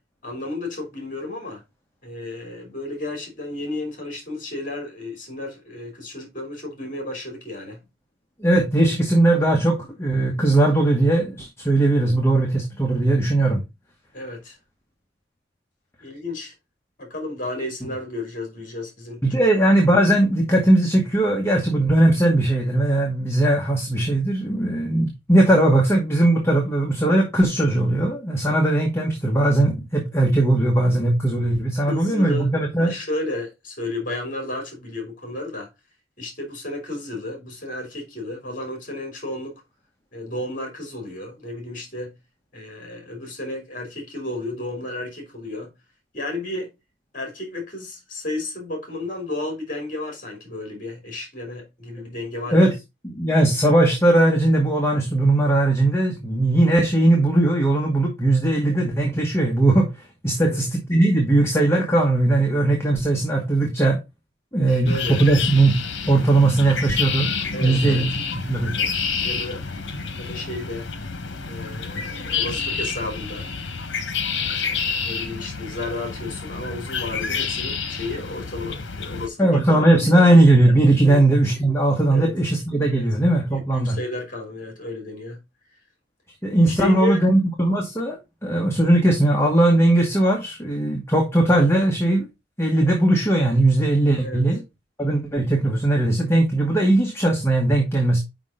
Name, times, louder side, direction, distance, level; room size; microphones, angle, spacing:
voice 1, 0.2-1.6 2.0-7.8 14.1-14.6 16.0-16.5 17.0-19.2 31.9-32.5 32.8-35.7 36.2-39.5 40.1-42.1 42.5-45.7 46.1-46.7 47.1-52.7 60.4-60.6 64.7-65.2 67.5-68.0 68.7-68.9 69.2-69.6 70.2-70.9 71.5-73.5 74.3-80.3 81.1-81.2 82.1-82.3 82.9-83.1 83.5-85.4 86.7-87.2 94.2-94.4, left 2 dB, 45° left, 2.8 m, -32 dB
voice 2, 8.4-13.6 19.2-32.9 52.5-52.7 53.0-59.9 60.2-64.0 64.5-65.8 66.1-67.3 67.6-68.1 68.3-68.7 79.4-84.0 86.4-92.3 92.6-94.6 95.0-98.2, right 1 dB, 15° left, 1.1 m, -19 dB
Bird Calls on Old Sib, 64.8-79.3, left 5 dB, 80° left, 1.0 m, -29 dB
6.0 x 5.3 x 3.7 m
head